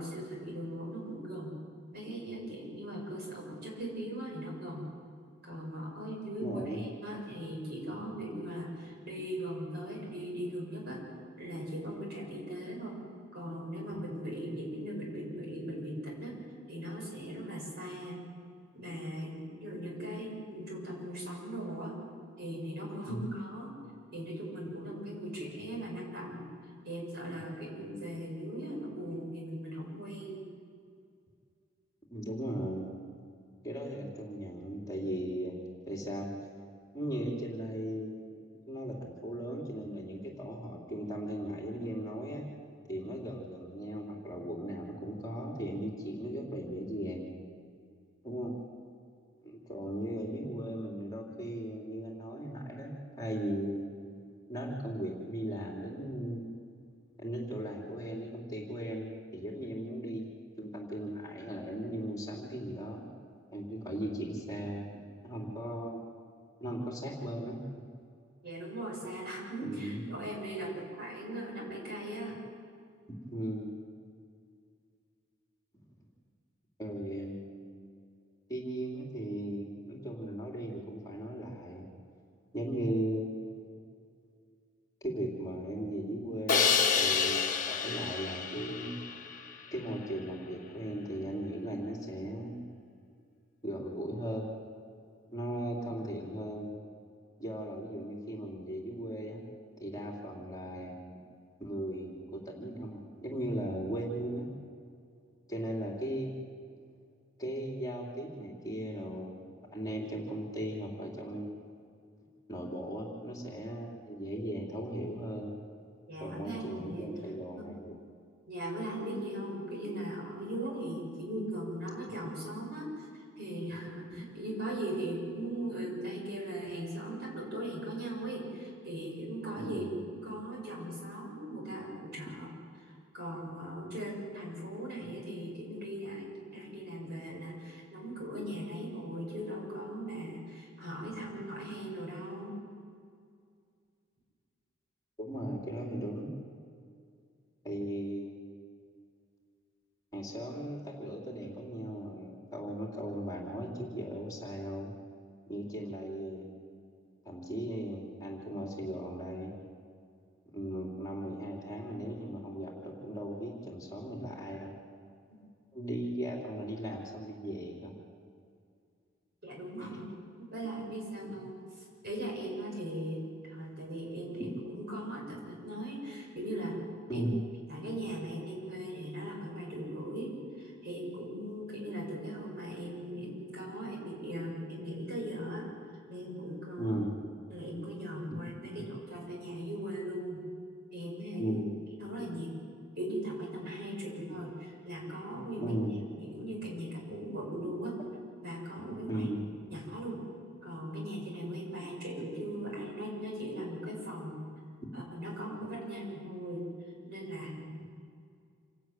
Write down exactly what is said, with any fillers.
sự thật thì đường phố nó cũng gần, mấy cái nhà tiện nhưng mà cơ sở vật chất thiết yếu á thì nó gần. Còn ở cái chi phí của em á thì chỉ có ví dụ là đi gần tới đi đi gần nhất á là chỉ có cái trạm y tế thôi. Còn nếu mà bệnh viện thì nếu như bệnh viện viện bệnh viện tỉnh á thì nó sẽ rất là xa, mà ví dụ những cái trung tâm mua sắm đồ á thì thì nó cũng không có. Thì nói chung mình cũng là một cái người trẻ khá là năng động, thì em sợ là kiểu về núi á, nó buồn thì mình mình không quen. Đúng rồi, cái đó thì anh công nhận. Tại vì tại sao, giống như ở trên đây nó là thành phố lớn, cho nên là những cái tổ hợp trung tâm thương mại giống như em nói á, thì nó gần gần nhau, hoặc là quận nào nó cũng có, thì em di chuyển nó rất là dễ dàng, đúng không? Còn như ở dưới quê mình thì đôi khi như anh nói hồi nãy đó, thay vì đó là công việc em đi làm đến em đến chỗ làm của em, đến công ty của em, thì giống như em muốn đi trung tâm thương mại hay là em muốn đi mua sắm cái gì đó, em cũng phải di chuyển xa, nó không có nó không có sát bên á. Dạ đúng rồi, xa lắm. Ừ. Chỗ em đi là cũng khoảng ờ, năm bảy cây á. Ừ. Rồi tuy nhiên á, thì nói chung là nói đi thì cũng phải nói lại, giống như cái việc mà em về dưới quê á, thì đổi lại là cái cái môi trường làm việc của em thì anh nghĩ là nó sẽ gần gũi hơn, nó thân thiện hơn. Do là ví dụ như khi mà mình về dưới quê á thì đa phần là người của tỉnh không à, giống như là quê hương á, cho nên là cái cái giao tiếp này kia rồi anh em trong công ty hoặc là trong nội bộ á nó sẽ dễ dàng thấu hiểu hơn. Còn Dạ với môi lại trường dân Sài Gòn này thì dạ với lại anh biết gì không, kiểu như là ở dưới thì kiểu như gần đó chòm xóm á, thì kiểu như có gì thì cũng người ta hay kêu là hàng xóm tắt đường tối đèn có nhau ấy, thì kiểu có gì ừ, cũng có chòm xóm người ta hỗ trợ. Còn ở trên thành phố này ấy thì kiểu như đi lại ai đi làm về là đóng cửa nhà nấy ngồi chứ đâu có mà hỏi thăm hỏi han rồi đâu. đúng rồi, cái đó thì đúng. Thì hàng xóm tắt lửa tới đèn có nhau mà, câu mấy câu ông bà nói trước giờ đâu có sai đâu. Như trên đây, thậm chí anh cũng ở Sài Gòn đây, một năm mười hai tháng mà nếu như mà không gặp được cũng đâu biết chòm xóm mình là ai đâu, đi ra toàn là đi làm xong đi về không. Dạ đúng rồi. Với lại biết sao không? Ý là em á thì à, tại vì em em cũng có tập nói kiểu như là em Ừ. tại cái nhà mà em đang thuê này nó là khoảng vài triệu rưỡi, thì em cũng kiểu như là từ cái hôm mà em em có em bị ờ, em nghỉ tới giờ á, thì em cũng có Ừ. là em có dòm qua mấy cái chỗ cho thuê nhà dưới quê luôn, thì em thấy ở dưới Ừ. nó rất là nhiều, kiểu như tầm khoảng tầm hai triệu thôi là có nguyên cái nhà Ừ. kiểu như cả nhà cấp bốn bự luôn á, và có một cái quán Ừ. nhỏ luôn. Còn cái nhà trên này của em ba triệu chứ à, nó nó chỉ là một cái phòng, ờ, nó có một cái vách ngăn thôi, nên là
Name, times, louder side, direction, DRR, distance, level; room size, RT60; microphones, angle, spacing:
voice 1, 0.0-1.6 1.9-4.9 5.4-11.0 11.4-13.0 13.3-16.4 16.7-18.2 18.7-22.0 22.4-23.8 24.1-26.5 26.8-30.4 68.4-72.4 116.1-117.1 117.5-117.7 118.5-129.9 130.1-132.5 132.8-142.6 165.3-165.4 169.4-170.1 170.4-176.8 177.1-177.3 177.7-185.7 186.1-187.0 187.5-190.4 190.9-191.6 192.0-192.6 193.0-195.8 196.2-198.0 198.4-199.3 199.7-200.2 200.6-204.5 204.9-206.7 207.0-207.8, right 1 dB, 55° right, -2 dB, 7.8 m, -39 dB
voice 2, 6.4-6.8 23.1-23.2 32.1-32.9 33.6-35.5 35.9-36.3 36.9-38.2 38.6-42.5 42.9-47.2 48.2-48.5 49.4-54.0 54.5-56.5 57.2-60.3 60.6-63.1 63.5-64.9 65.2-66.0 66.6-67.6 69.6-70.0 73.3-73.8 76.8-77.6 78.5-81.9 82.5-83.8 85.0-89.0 89.7-92.7 93.6-94.5 95.3-96.7 97.4-99.4 99.8-101.0 101.6-104.5 105.5-106.3 107.4-109.4 109.7-111.9 112.5-115.5 116.2-117.9 129.6-130.0 145.2-146.3 147.6-148.5 150.1-154.9 155.5-156.5 157.2-159.5 160.5-164.7 165.7-167.9 169.8-170.0 177.1-177.5 186.8-187.2 188.3-188.4 188.6-188.8 191.4-191.7 195.6-196.0 199.1-199.5, right 1 dB, 20° left, -1 dB, 3.3 m, -37 dB
Crash cymbal, 86.5-89.6, left 6 dB, 45° left, 1.4 m, -29 dB
27.5 x 12.5 x 9.2 m, 2.2 s
head